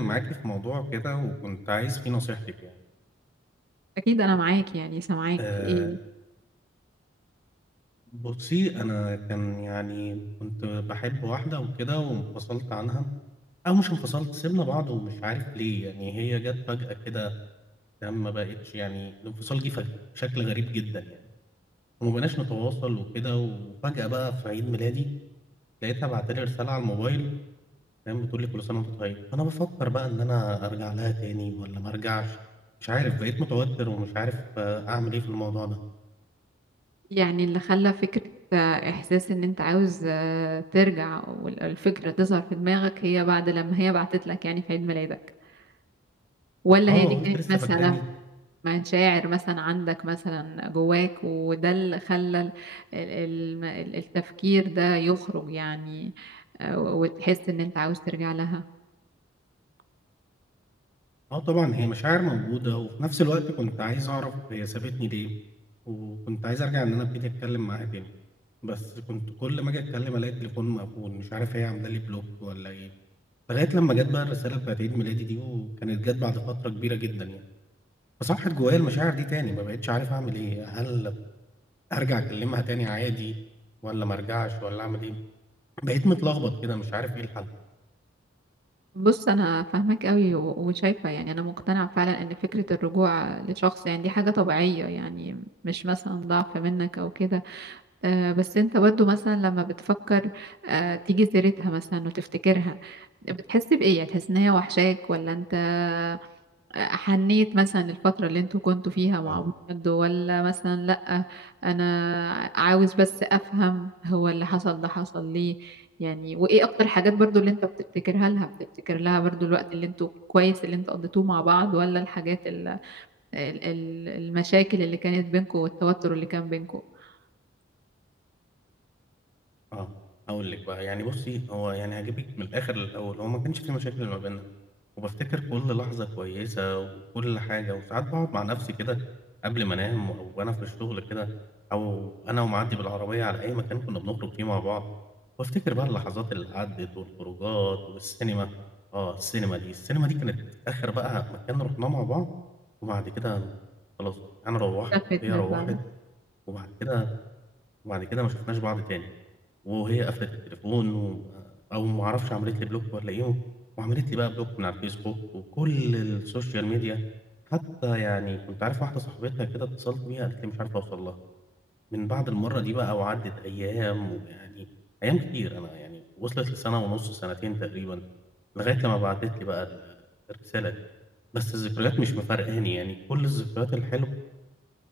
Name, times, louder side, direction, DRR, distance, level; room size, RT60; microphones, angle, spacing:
voice 1, 0.0-2.8 5.4-5.9 8.1-13.1 13.6-17.3 18.0-19.9 20.1-21.2 22.0-25.1 25.8-27.3 28.1-32.4 32.8-35.8 46.9-48.0 61.3-65.3 65.9-68.1 68.6-68.8 69.1-72.9 73.5-77.4 78.2-81.1 81.9-83.3 83.8-85.2 85.8-87.5 109.2-109.5 129.7-129.9 130.3-134.4 135.0-139.0 139.4-141.3 141.7-144.8 145.4-148.5 148.9-150.3 150.7-152.3 152.8-153.5 154.0-154.2 154.4-154.9 155.2-155.6 156.5-157.1 157.8-159.1 159.6-160.2 160.5-163.3 163.8-167.0 167.5-171.1 171.9-174.6 175.0-178.0 178.5-179.9 180.5-180.7 181.3-184.1, equal, 15° left, 4 dB, 2.6 m, -29 dB
voice 2, 4.1-6.0 37.1-38.1 38.5-45.2 46.6-48.0 48.6-58.6 88.9-106.2 106.7-117.6 118.0-118.5 118.9-120.1 120.3-123.0 123.3-126.7 154.9-155.8, right 3 dB, 55° right, 11 dB, 1.0 m, -24 dB
28.0 x 20.0 x 9.6 m, 1.0 s
head